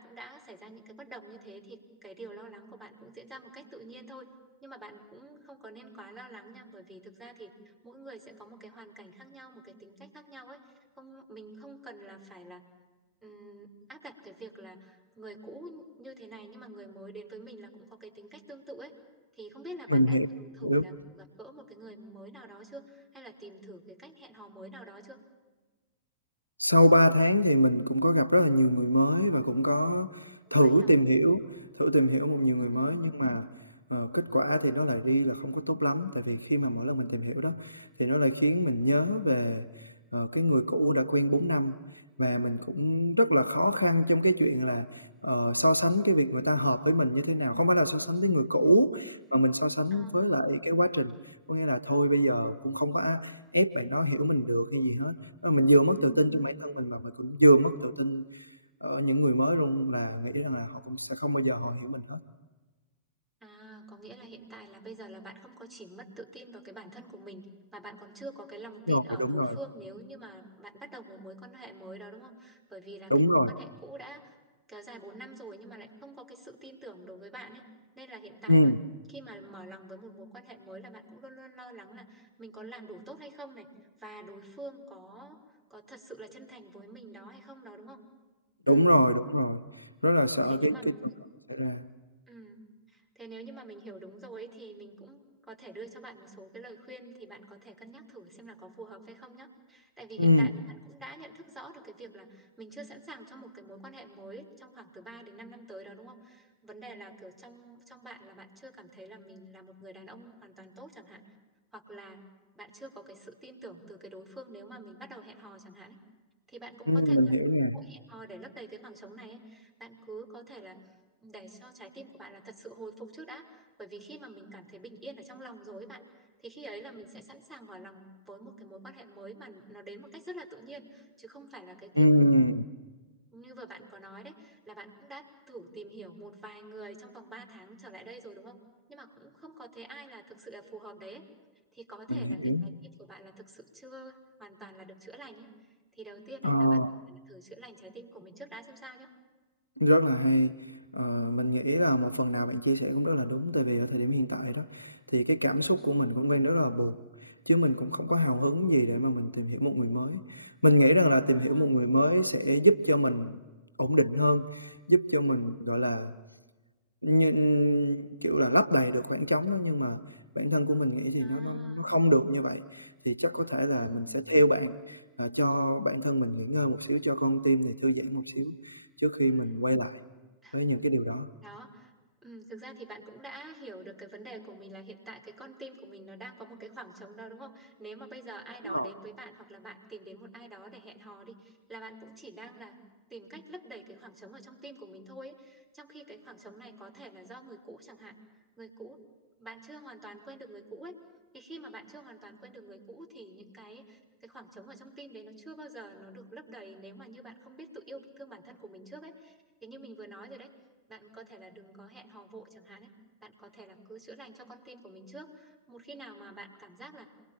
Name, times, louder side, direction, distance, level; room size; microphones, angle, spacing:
voice 1, 0.0-4.3 4.6-12.6 13.2-18.9 19.3-25.2 30.5-31.0 32.6-33.0 48.6-48.9 49.9-50.4 55.9-56.3 63.4-74.3 74.7-77.6 77.9-78.7 79.1-83.7 84.0-85.4 85.7-88.0 88.7-88.9 90.2-91.0 92.3-111.4 111.7-112.3 112.6-116.0 116.5-132.3 133.3-138.6 138.9-141.3 141.7-146.8 147.1-149.1 155.8-156.1 161.3-161.8 165.7-166.0 171.2-171.9 173.8-174.1 179.3-179.7 180.4-180.6 181.4-181.9 182.2-192.8 193.1-199.0 199.4-200.9 201.3-210.5 210.9-212.9 213.2-217.1, right 2 dB, 10° right, 5.6 m, -47 dB
voice 2, 19.9-20.3 20.6-20.8 26.6-33.5 33.9-41.8 42.2-55.2 55.4-58.5 58.8-62.2 68.9-69.6 73.1-73.5 78.5-78.8 88.7-90.9 91.5-91.9 100.2-100.5 116.9-117.8 132.0-132.6 142.1-142.7 146.4-146.9 149.8-163.4 163.8-166.1 167.0-170.0 170.3-180.0 180.5-181.3 188.6-188.9, equal, 90° left, 0.8 m, -25 dB
27.0 x 23.0 x 7.5 m
figure-of-eight pair, 90°, 0 cm